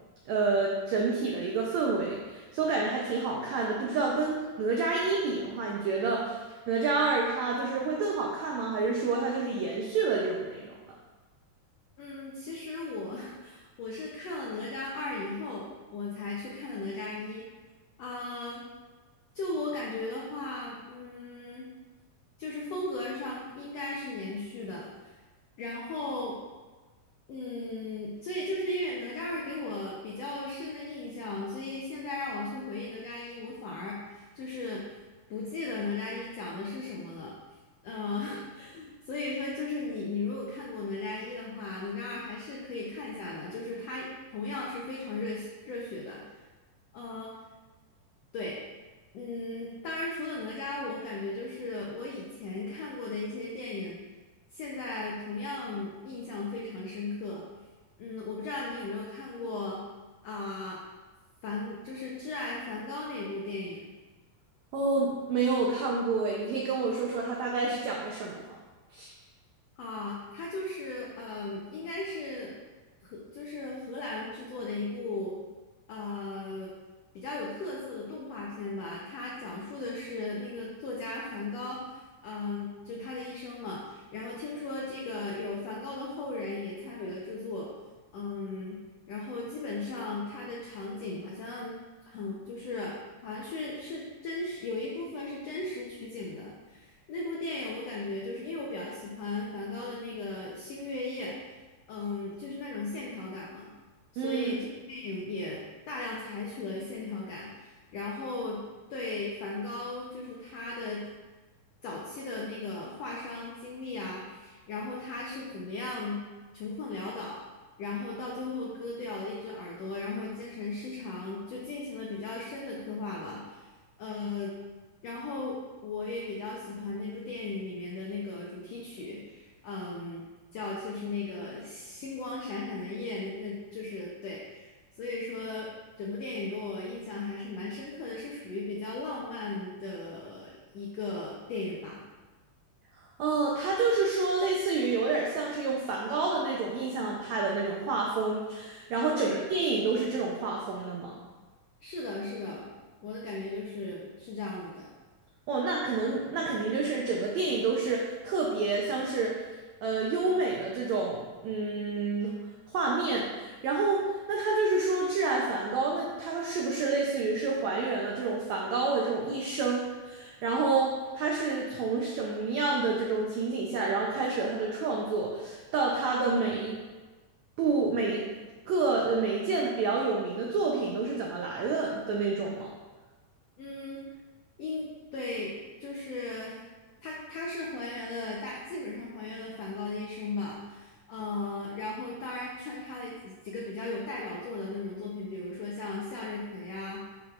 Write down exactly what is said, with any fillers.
呃，整体的一个氛围，所以我感觉还挺好看的。不知道跟哪吒一比的话，你觉得哪吒二它就是会更好看吗？还是说它就是延续了这种内容呢？嗯，其实我我是看了哪吒二以后，我才去看的哪吒一。啊、就我感觉的话，嗯，就是风格上应该是延续的。然后，嗯，所以就是因为哪吒二给我比较深的印象，所以现在让我去回忆哪吒一，我反而就是不记得哪吒一讲的是什么了。嗯、所以说，就是你你如果看过哪吒一的话，哪吒二还是可以看一下的，就是它同样是非常热热血的。呃，对，嗯，当然除了哪吒，我感觉就是我以前看过的一些电影，现在同样印象非常深刻。嗯，我不知道你有没有看过啊、梵就是《挚爱梵高》那部电影。哦，没有看过诶，你可以跟我说说它大概是讲的什么吗？啊，它就是呃，应该是荷就是荷兰制作的一部呃比较有特色的动画片吧。它讲述的是那个作家梵高，嗯、就他的一生嘛。然后听说这个有梵高的后人也参与了制作，嗯，然后基本上它的场景好像很就是好像是是真实，有一部分是真实取景的。那部电影我感觉就是因为我比较喜欢梵高的那个《星月夜》，嗯，就是那种线条感嘛，所以这部嗯。电影也大量采取了线条感，然后对梵高就是他的早期的那个画商经历啊，然后他是怎么样穷困潦倒，然后到最后割掉了一只耳朵，然后精神失常，就进行了比较深的刻画吧。呃，然后我也比较喜欢那部电影里面的那个主题曲，嗯，叫就是那个星光闪闪的夜，那就是对，所以说整部电影给我印象还是蛮深刻的，是属于比较浪漫的一个电影吧。哦，他就是说，类似于有点像是用梵高的那种印象派的那种画风，然后整个电影都是这种画风的吗？是的，是的，我的感觉就是是这样子的。哦，那可能那肯定就是整个电影都是特别像是呃优美的这种嗯画面，然后那他就是说挚爱梵高，那他是不是类似于是还原了这种梵高的这种一生，然后他是从什么样的这种情景下，然后开始了他的创作，到他的每一部每一个呃每一件比较有名的作品都是怎么来的的那种吗？嗯，应对就是他他是还原了大基本上还原了梵高的一生吧。呃，然后当然穿插了几几个比较有代表作的那种作品，比如说像向日葵呀。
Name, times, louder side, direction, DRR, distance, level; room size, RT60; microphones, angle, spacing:
voice 1, 0.3-10.7 64.7-68.6 68.9-69.1 104.2-104.6 143.2-151.2 155.5-159.3 159.8-162.3 162.7-176.7 177.6-178.3 178.7-182.7, right 3 dB, 85° right, -1 dB, 1.5 m, -29 dB
voice 2, 12.0-17.4 18.0-18.6 19.3-21.7 22.4-25.2 25.6-26.4 27.3-34.8 35.3-37.3 37.8-44.1 44.3-46.5 46.9-47.3 48.3-48.6 49.1-54.0 54.5-57.4 58.0-59.8 60.2-60.8 61.4-63.9 69.8-72.5 73.0-75.4 75.9-76.7 77.1-87.7 88.1-88.8 89.1-91.7 92.1-93.0 93.2-101.3 101.9-103.7 104.1-105.6 105.9-108.6 108.9-111.1 111.8-116.2 116.5-117.4 117.8-123.7 124.0-124.5 125.0-125.6 125.8-130.2 130.5-134.7 135.0-135.7 136.0-142.0 149.1-149.4 151.8-152.7 153.0-154.9 183.6-184.0 184.6-186.6 187.0-197.0, left 3 dB, 85° left, -3 dB, 1.4 m, -36 dB
9.7 x 5.0 x 2.4 m, 1.3 s
omnidirectional pair, 4.0 m